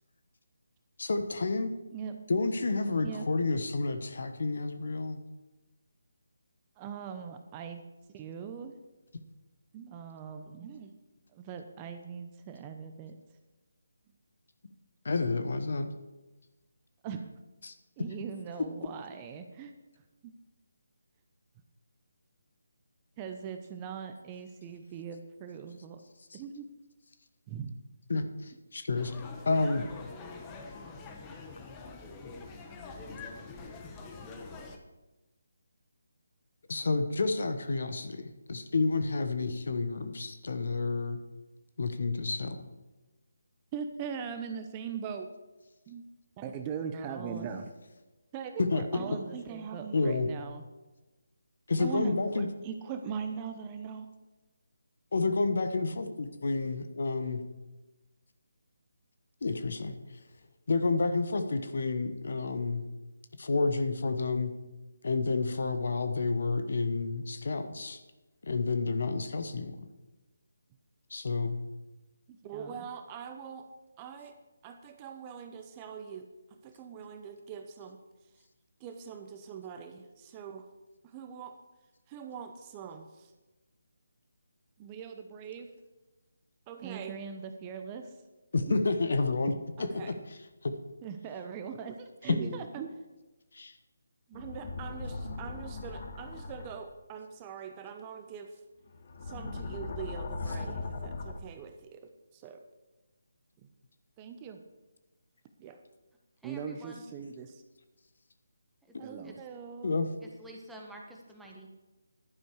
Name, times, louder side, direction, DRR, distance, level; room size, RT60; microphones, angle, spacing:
voice 1, 1.0-1.7 2.3-5.2 15.0-15.9 17.6-17.7 26.3-26.4 28.1-29.1 29.4-29.8 36.7-38.2 38.5-41.2 41.8-42.6 48.6-49.0 49.9-50.3 51.7-52.5 55.1-57.4 59.4-59.9 60.7-62.8 63.4-64.5 65.0-68.0 68.4-69.8 71.1-71.6 88.5-89.5 89.8-90.1 90.6-90.7 92.3-92.4 93.5-93.7 109.8-110.1, left 3 dB, 60° left, 9 dB, 1.1 m, -30 dB
voice 2, 6.8-7.8 8.1-8.7 9.7-10.9 11.3-13.2 17.0-17.3 18.0-19.7 20.2-20.3 23.2-26.0 26.3-26.7 27.5-27.7 29.8-29.9 43.7-45.3 45.9-46.0 46.4-47.7 48.3-50.6 51.8-54.1 56.6-56.8 72.3-73.7 74.0-74.4 74.6-78.0 78.8-80.7 81.0-81.6 82.1-83.3 84.8-85.7 86.7-88.1 88.7-88.8 89.8-90.1 91.0-93.0 94.3-98.6 99.2-102.0 102.3-102.6 104.2-104.6 105.6-105.8 106.4-107.6 109.0-110.0, right 7 dB, 20° right, 7 dB, 0.8 m, -41 dB
sound 1, 29.0-34.8, left 3 dB, 15° left, 1.1 m, -45 dB
sound 2, 94.3-96.8 98.9-101.4, left 3 dB, 40° left, 1.4 m, -39 dB
voice 3, 106.4-107.0 109.2-109.3 110.2-111.7, right 1 dB, 5° right, -1 dB, 1.4 m, -48 dB
11.0 x 10.0 x 4.8 m, 1.1 s
figure-of-eight pair, 155°, 0 cm